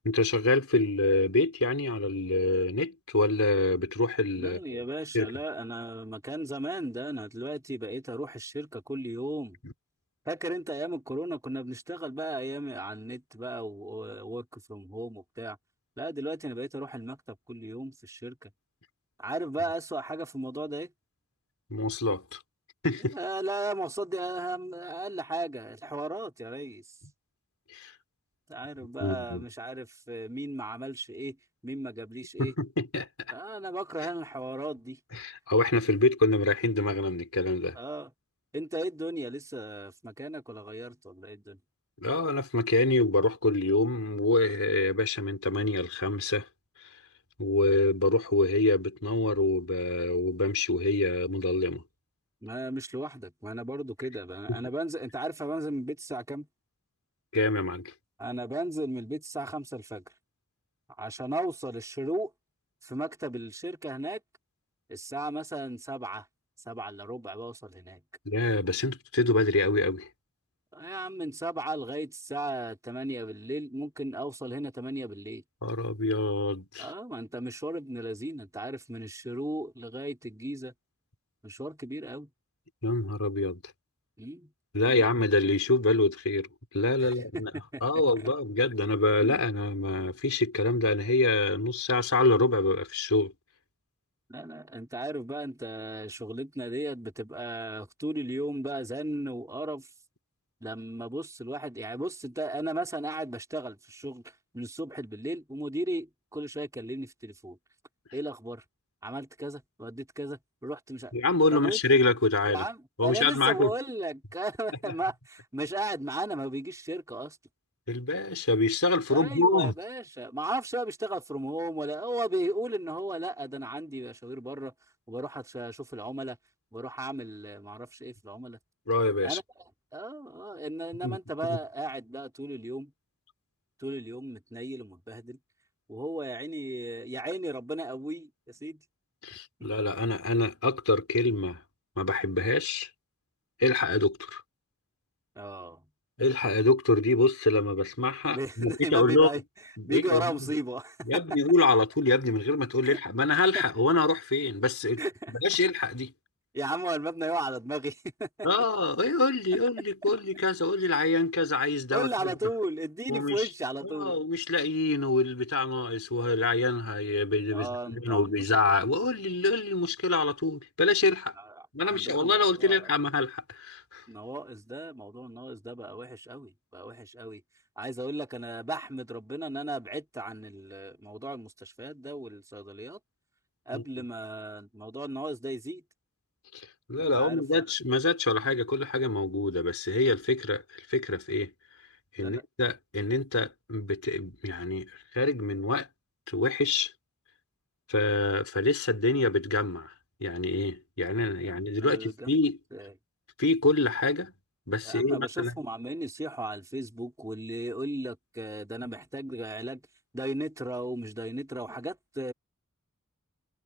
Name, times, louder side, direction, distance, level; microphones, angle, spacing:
voice 1, 0.0-4.8 5.1-5.3 9.6-9.7 21.7-22.4 22.8-23.1 27.7-27.9 29.0-29.4 32.4-33.1 35.1-37.8 42.0-46.5 47.4-51.8 54.5-54.6 57.3-57.9 68.3-70.1 75.6-76.9 82.8-83.6 84.7-87.5 87.8-93.3 111.1-112.7 113.0-113.7 114.9-115.0 117.9-119.7 128.9-129.4 131.0-131.2 131.5-131.6 139.2-141.6 142.0-142.9 143.6-144.4 146.2-149.3 149.8-150.5 151.1-155.0 155.3-156.1 158.4-162.3 163.1-163.5 163.8-171.3 171.7-174.0 183.7-183.8 186.5-191.5 192.1-195.9 196.3-196.9 197.9-199.9 200.2-202.6 203.4-204.3 204.7-205.5, left 2 dB, 75° left, 3.7 m, -26 dB
voice 2, 4.4-9.6 10.2-15.6 16.0-18.5 19.2-20.9 23.0-26.8 28.5-31.4 31.6-32.5 33.3-35.0 37.7-38.1 38.5-41.6 52.4-56.5 58.2-60.0 61.0-62.3 62.8-64.2 64.9-66.3 66.6-68.0 70.7-75.4 76.8-80.7 81.4-82.3 84.2-84.5 84.9-85.1 87.0-87.4 87.7-87.8 89.2-89.4 94.3-99.9 100.6-107.6 108.1-108.6 109.0-111.1 111.5-111.8 112.5-117.4 119.1-124.7 125.1-126.4 126.7-128.6 129.2-129.4 129.9-132.9 133.8-135.4 135.9-138.8 145.4-145.8 148.3-149.4 149.9-151.2 152.8-153.0 153.5-153.6 155.0-155.3 156.5-158.5 161.9-164.2 167.5-168.6 171.8-172.9 174.1-177.4 177.8-183.0 183.7-185.8 187.0-187.6 192.2-192.4 201.4-202.3 202.7-202.9 204.8-209.8 210.1-212.3, right 1 dB, 15° right, 4.5 m, -36 dB
head